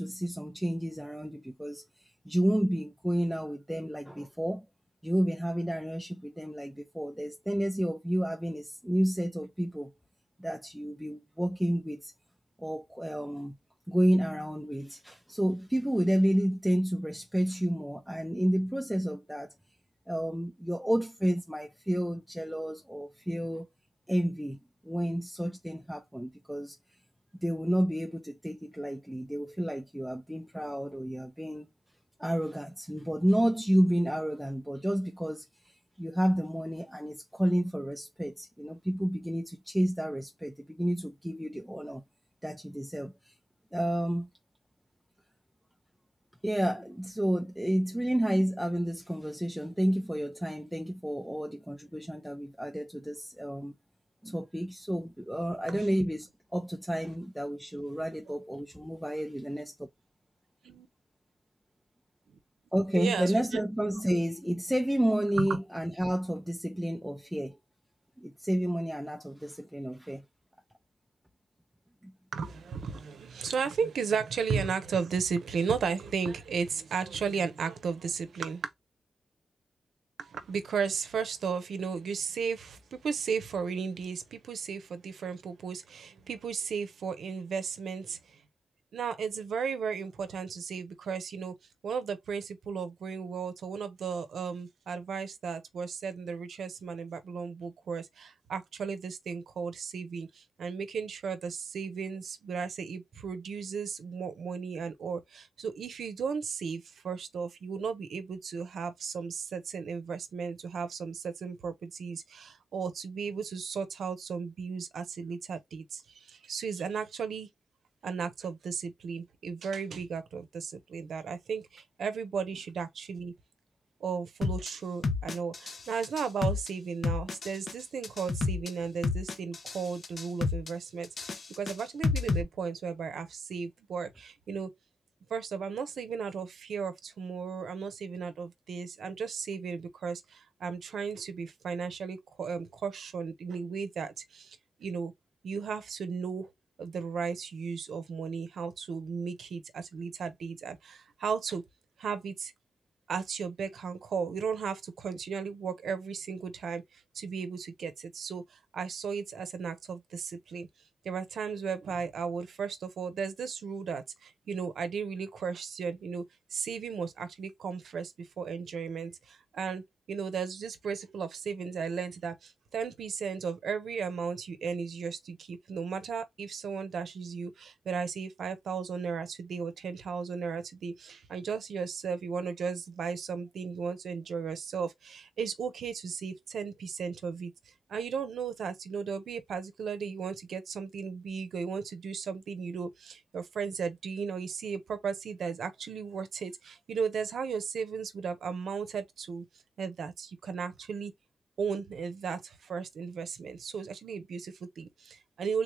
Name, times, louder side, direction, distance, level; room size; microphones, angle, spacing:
voice 1, 0.0-4.7 5.0-9.9 10.4-12.1 12.6-13.5 13.9-19.5 20.1-23.7 24.1-24.6 24.8-26.8 27.4-31.7 32.2-42.0 42.4-43.3 43.7-44.3 46.4-53.7 54.2-59.7 62.7-67.6 68.2-70.2 72.0-72.1, equal, 5° right, 0.5 m, -30 dB
voice 2, 62.9-63.6 64.1-64.2 65.4-65.5 72.3-78.7 80.2-88.4 88.9-91.6 91.8-117.5 118.0-123.3 124.0-134.7 135.3-145.1 145.4-146.5 146.8-151.6 152.0-152.5 153.1-160.7 161.0-187.5 187.9-199.5 199.8-201.1 201.6-205.6, right 6 dB, 85° right, 0.8 m, -35 dB
sound 1, 124.4-124.7 125.0-125.8 126.0-126.7 127.0-127.7 128.0-128.7 129.0-129.8 130.0-130.7 131.0-132.4, left 4 dB, 55° left, 0.7 m, -30 dB
3.7 x 2.3 x 3.1 m
cardioid pair, 90°, 0 cm